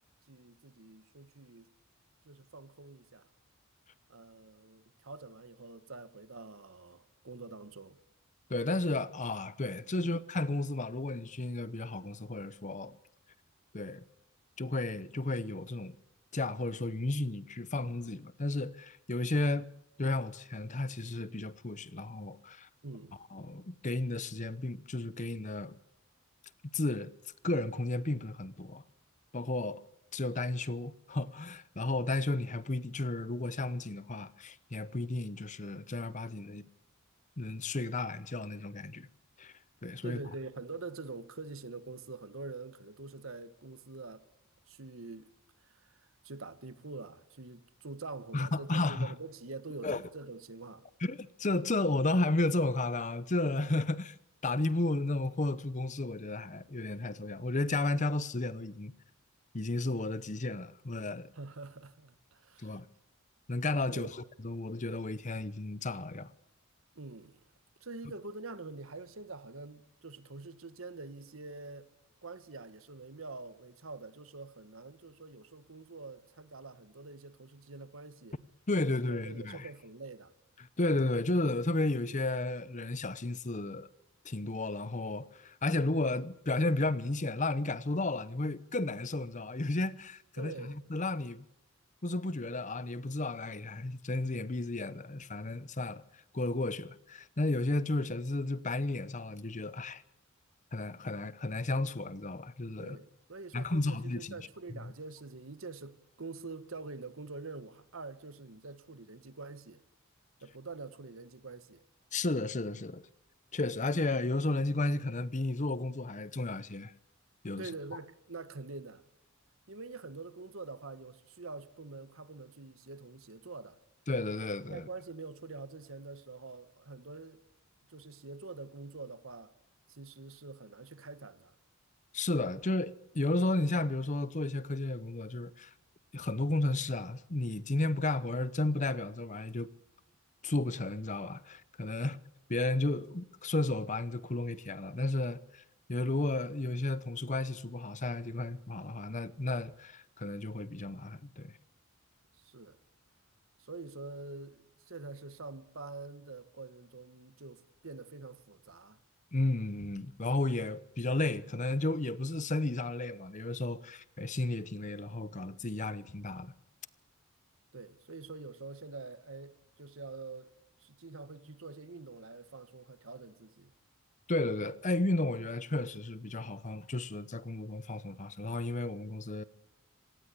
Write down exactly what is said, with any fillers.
去自己先去就是放空一下，呃，调整完以后再回到工作当中。对，但是啊，对，这就看公司嘛。如果你去一个比较好公司，或者说对，就会就会有这种假，或者说允许你去放空自己嘛。但是有一些，就像我之前，他其实是比较 push，然后嗯然后给你的时间并就是给你的自人个人空间并不是很多，包括只有单休，然后单休你还不一定就是如果项目紧的话，你还不一定就是正儿八经的能睡个大懒觉那种感觉。对，所以对对对，很多的这种科技型的公司，很多人可能都是在公司啊去去打地铺了，去住帐篷了，这这这个很多企业都有这这种情况。这这我倒还没有这么夸张，这打地铺那种或者住公司，我觉得还有点太抽象。我觉得加班加到十点都已经已经是我的极限了，我是吧？能干到九十点钟，我都觉得我一天已经炸了要。嗯，这是一个工作量的问题，还有现在好像就是同事之间的一些关系啊，也是惟妙惟肖的，就是说很难，就是说有时候工作掺杂了很多的一些同事之间的关系，对对对对也是会很累的。对对对，就是特别有一些人小心思挺多，然后而且如果表现比较明显，让你感受到了，你会更难受，你知道吧？有些可能小心对，思让你不知不觉的啊，你也不知道，哎呀，睁一只眼闭一只眼的，反正算了，过了过去了。但是有些就是小心思就摆你脸上了，你就觉得哎，很难很难很难相处啊，你知道吧？就是对，所以说难控制好自己的同事之间情绪。在处理两件事情，一件是公司交给你的工作任务，二就是你在处理人际关系，在不断的处理人际关系。是的，是的，是的，确实，而且有的时候人际关系可能比你做的工作还重要一些，有的时候。对对，那那肯定的，因为你很多的工作的话，有需要部门跨部门去协同协作的，对的，对的，对的。在关系没有处理好之前的时候，很多就是协作的工作的话，其实是很难去开展的。是的，就是有的时候，你像比如说做一些科技类工作，就是很多工程师啊，你今天不干活儿，真不代表这玩意就做不成，你知道吧？可能别人就顺手把你这窟窿给填了。但是有如果有一些同事关系处不好，上下级关系处不好的话，那那可能就会比较麻烦。对，是的，所以说现在是上班的过程中就变得非常复杂。嗯，然后也比较累，可能就也不是身体上的累嘛，有的时候哎心里也挺累，然后搞得自己压力挺大的。对，所以说有时候现在哎，就是要是经常会去做一些运动来放松和调整自己。对对对，哎，运动我觉得确实是比较好放，就是在工作中放松放松。然后因为我们公司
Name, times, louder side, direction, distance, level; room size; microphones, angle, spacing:
voice 1, 0.3-1.7 2.2-3.3 4.1-8.0 10.0-10.2 22.8-23.2 40.0-44.3 44.7-45.3 45.6-50.8 61.3-62.8 63.9-64.1 66.9-67.4 67.8-71.9 72.2-78.4 78.9-80.3 90.4-90.8 102.8-109.8 110.4-111.8 117.6-119.0 119.7-123.8 124.7-127.4 127.9-129.5 129.9-131.5 142.0-142.1 152.4-152.8 153.6-159.0 167.7-170.5 170.8-173.7, right 3 dB, 80° right, 1.4 m, -46 dB
voice 2, 8.5-12.9 13.7-14.0 14.6-16.0 16.3-19.7 20.0-22.7 23.3-25.8 26.7-27.1 27.4-28.8 29.3-29.8 30.1-36.6 37.4-39.1 39.4-39.5 39.8-40.2 48.3-49.1 49.8-50.0 51.0-54.1 54.4-58.9 59.5-61.3 62.6-62.9 63.5-66.3 78.7-79.7 80.8-83.9 84.2-91.4 92.0-96.0 96.3-100.0 100.7-103.0 103.5-104.4 104.7-104.8 112.1-113.1 113.5-116.9 117.4-117.7 124.1-124.9 132.1-135.7 136.1-139.7 140.4-142.2 142.5-145.6 145.9-151.5 159.3-166.5 174.3-179.4, left 2 dB, 35° left, 0.9 m, -33 dB
26.0 x 18.5 x 8.5 m
head